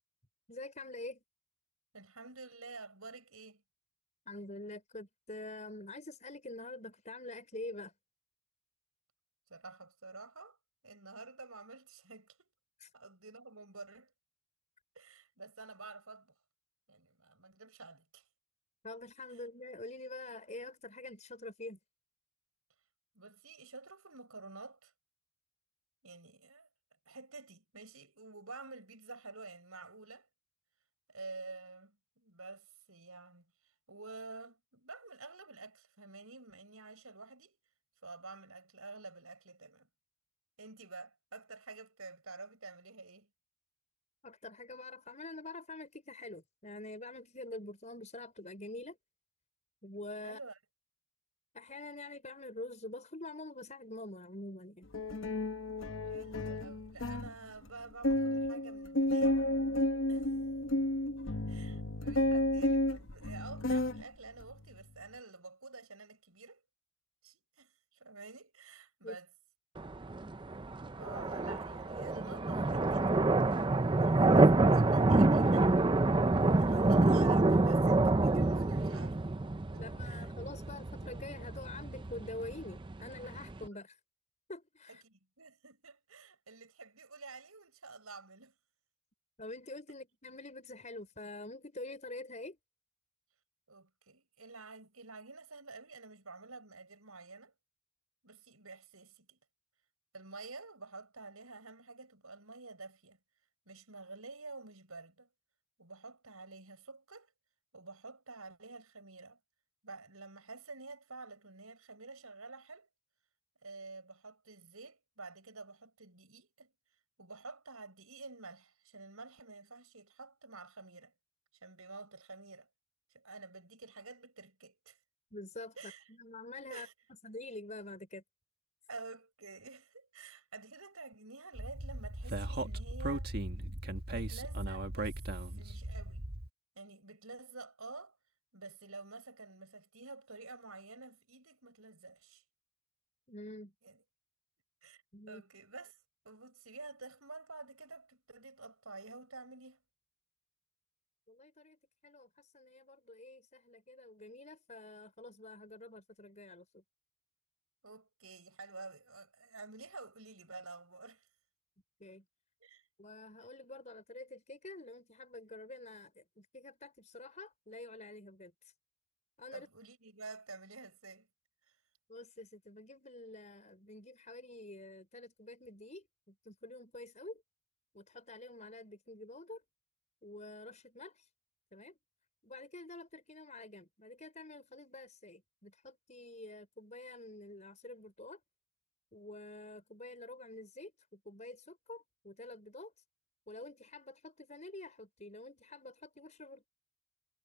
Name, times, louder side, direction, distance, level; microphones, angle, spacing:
voice 1, 0.5-1.2 4.3-7.9 12.8-12.9 18.8-21.8 44.2-49.0 49.8-50.4 51.5-54.9 69.0-69.2 79.8-84.0 84.5-85.0 89.4-92.6 125.3-128.2 143.3-143.7 145.1-145.4 151.3-156.8 162.0-162.2 163.0-168.7 169.4-169.7 172.1-177.4 177.9-179.6 180.2-181.3 181.7-182.0 182.4-188.4 189.1-193.0 193.5-196.7, left 2 dB, 30° left, 5.7 m, -47 dB
voice 2, 1.9-3.6 9.5-10.6 10.8-12.5 12.9-14.1 14.9-16.3 16.9-18.2 23.1-24.9 26.0-26.7 27.1-30.3 31.1-33.5 33.9-37.6 38.0-39.9 40.6-43.3 50.2-50.6 56.1-59.4 60.1-60.3 61.5-66.6 67.2-69.3 71.0-73.5 73.7-75.7 76.6-79.2 79.7-80.2 84.9-88.5 93.7-97.5 98.2-99.4 100.1-103.2 103.7-105.3 105.8-107.3 107.7-109.4 109.8-112.9 113.6-116.7 117.2-121.1 121.6-122.7 123.1-125.0 125.8-126.0 126.7-126.9 128.9-133.3 134.1-135.2 135.6-136.3 136.7-138.2 138.5-142.4 143.8-144.0 144.8-145.0 145.3-146.0 146.2-149.8 157.8-161.2 162.6-162.8 169.5-171.3, right 3 dB, 80° right, 6.5 m, -49 dB
sound 1, 54.9-57.3 57.7-57.8 58.0-64.0 64.4-64.8, left 1 dB, 60° left, 1.2 m, -32 dB
sound 2, 69.8-83.7, right 2 dB, 20° right, 0.5 m, -27 dB
Speech, 131.5-136.5, right 1 dB, 45° right, 1.7 m, -38 dB
head